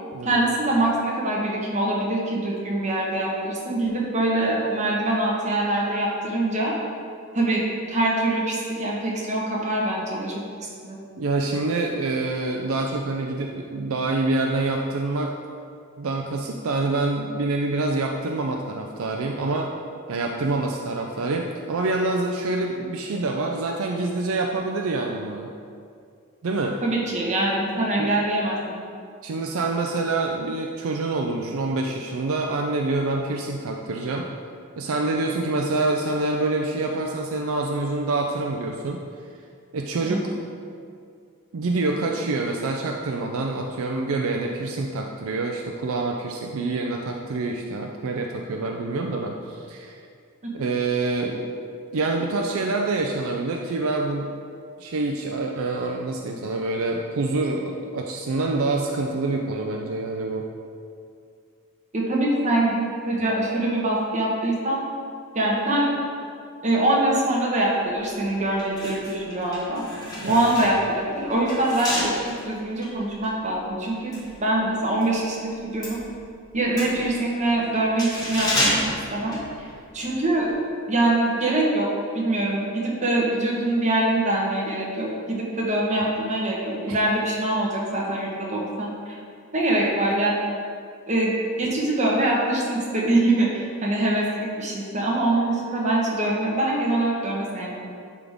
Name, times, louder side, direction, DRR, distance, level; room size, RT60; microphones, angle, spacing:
voice 1, 0.2-6.7 7.3-11.0 26.8-28.8 40.0-40.2 50.4-50.5 61.9-64.9 65.3-65.9 66.6-69.8 70.3-76.0 76.5-79.4 79.9-80.5 80.9-81.9 82.1-89.2 89.5-90.4 91.1-97.8, right 1 dB, 35° right, -3 dB, 1.2 m, -24 dB
voice 2, 11.2-15.3 16.0-19.7 20.1-25.5 26.4-26.8 28.0-28.1 29.2-34.3 34.8-39.0 39.7-40.3 41.5-50.0 50.5-51.5 51.9-54.3 54.8-60.5 70.2-70.5 86.9-87.0, right 3 dB, 70° right, 1 dB, 0.4 m, -26 dB
sound 1, 67.9-68.1 68.5-75.1 75.4-80.1 80.3-80.5, left 1 dB, 15° left, 1.5 m, -31 dB
10.5 x 3.6 x 3.5 m, 2.3 s
head